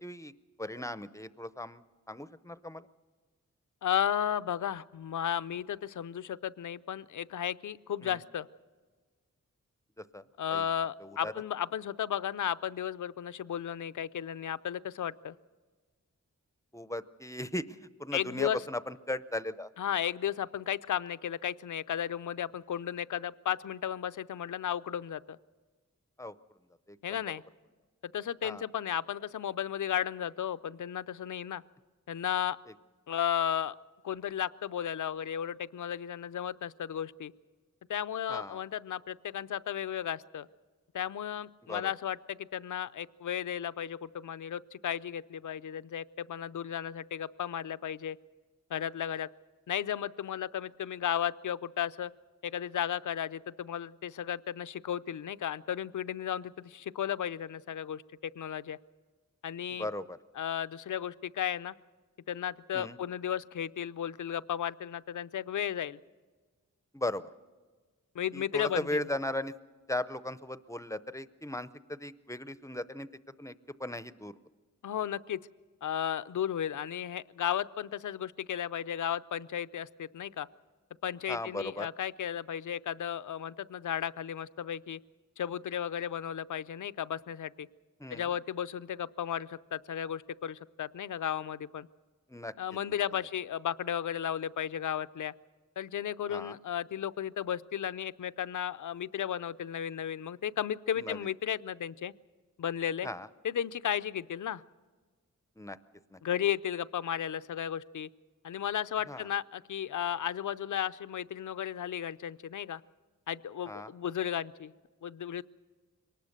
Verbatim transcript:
किती परिणाम येते हे थोडंसं आम सांगू शकणार का मला? अ, बघा मा मी तर ते समजू शकत नाही. पण एक आहे की खूप हं. जास्त. जसं अ, काही आपलं उदाहरण? आपण आपण स्वतः बघा ना, आपण दिवसभर कोणाशी बोललो नाही, काही केलं नाही. आपल्याला कसं वाटतं? खूपच की पूर्ण एक दिवस दुनियापासून आपण कट झालेलो आहोत. हां, एक दिवस आपण काहीच काम नाही केलं, काहीच नाही. एखाद्या रूममध्ये आपण कोंडून एखादा पाच मिनिटं पण बसायचं म्हटलं ना, अवघड होऊन जातं. अवघडून जातं. हे का एकदम नाही? बरोबर बोलले. तर तसं हां, त्यांचं पण आहे. आपण कसं मोबाईलमध्ये गार्डन जातो, पण त्यांना तसं नाही ना. त्यांना एक अ, कोणतरी लागतं बोलायला वगैरे. एवढं टेक्नॉलॉजी त्यांना जमत नसतात गोष्टी. तर त्यामुळं हां, म्हणतात ना, प्रत्येकाचं आता वेगवेगळं असतं. त्यामुळं मला असं बरोबर. वाटतं, की त्यांना एक वेळ द्यायला पाहिजे कुटुंबाने. रोजची काळजी घेतली पाहिजे. त्यांचा एकटेपणा दूर जाण्यासाठी गप्पा मारल्या पाहिजे, घरातल्या घरात. नाही जमत तुम्हाला कमीत कमी गावात किंवा कुठं असं एखादी जागा करा, जिथं तुम्हाला ते सगळं त्यांना शिकवतील नाही का आणि तरुण पिढीने जाऊन तिथं शिकवलं पाहिजे त्यांना सगळ्या गोष्टी टेक्नॉलॉजी आणि बरोबर. अ, दुसऱ्या गोष्टी काय आहे ना, की त्यांना तिथं हं, पूर्ण दिवस खेळतील, बोलतील, गप्पा मारतील ना, तर त्यांचा एक वेळ जाईल. बरोबर. मी की मित्र थोडासा वेळ बनतील. जाणार आणि चार लोकांसोबत बोललं तर एक ती मानसिकता ती एक वेगळीच होऊन जाते आणि त्याच्यातून एकटेपणाही दूर होतो. हो, नक्कीच. अ, दूर होईल आणि हे गावात पण तशाच गोष्टी केल्या पाहिजे. गावात पंचायती असतात नाही का? तर हां, पंचायतीनी अ, बरोबर. काय केलं पाहिजे एखादं अ, म्हणतात ना झाडाखाली मस्तपैकी चबुतरे वगैरे बनवलं पाहिजे नाही का बसण्यासाठी. हं, त्याच्यावरती बसून ते गप्पा मारू शकतात, सगळ्या गोष्टी करू शकतात नाही का गावामध्ये पण. अ, नक्कीच, नक्की, मंदिरापाशी नक्की. अ, बाकडे वगैरे लावले पाहिजे गावातल्या. तर जेणेकरून हां, अ, ती लोकं तिथं बसतील आणि एकमेकांना अ, मित्र बनवतील नवीन-नवीन. मग ते कमीत कमी ते नवीन. मित्र आहेत ना त्यांचे बनलेले, हां, ते त्यांची काळजी घेतील ना. नक्कीच, नक्की. घरी येतील गप्पा मारायला सगळ्या गोष्टी आणि मला असं वाटतं हां, ना, अ, की अ, आजूबाजूला अशी मैत्रीण वगैरे झाली घरच्यांची नाही का, आत व हां, बुजुर्गांची, वृद्ध वृद्ध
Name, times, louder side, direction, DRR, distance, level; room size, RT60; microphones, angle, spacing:
voice 1, 0.0-0.3 0.6-2.9 8.0-8.2 10.0-10.2 10.5-10.7 11.0-11.3 16.7-19.7 26.2-26.4 26.9-27.2 28.4-28.6 38.3-38.6 41.7-41.9 59.7-60.2 62.7-63.0 66.9-67.3 68.3-69.5 69.9-73.1 73.4-73.5 73.8-74.3 81.3-81.9 88.0-88.3 92.3-92.5 96.3-96.6 101.0-101.3 103.0-103.3 105.6-105.8 106.1-106.2 109.1-109.3 113.7-113.9, left 1 dB, 10° left, 15 dB, 0.6 m, -37 dB
voice 2, 3.8-8.5 10.4-15.3 18.1-18.6 19.8-25.4 27.0-27.4 28.0-31.6 32.1-32.6 33.1-33.8 34.0-37.3 37.9-40.5 40.9-48.2 48.7-49.3 49.7-52.1 52.4-58.8 59.4-59.9 60.4-61.7 62.3-66.0 68.1-69.0 74.8-75.4 75.8-80.5 81.0-85.0 85.4-87.7 88.1-91.9 92.6-95.3 95.8-102.1 102.6-103.1 103.4-104.6 106.2-108.1 108.4-112.8 113.3-114.7 115.0-115.4, left 9 dB, 75° left, 15 dB, 0.5 m, -34 dB
23.0 x 19.0 x 6.6 m, 1.4 s
wide cardioid pair, 105°, 31 cm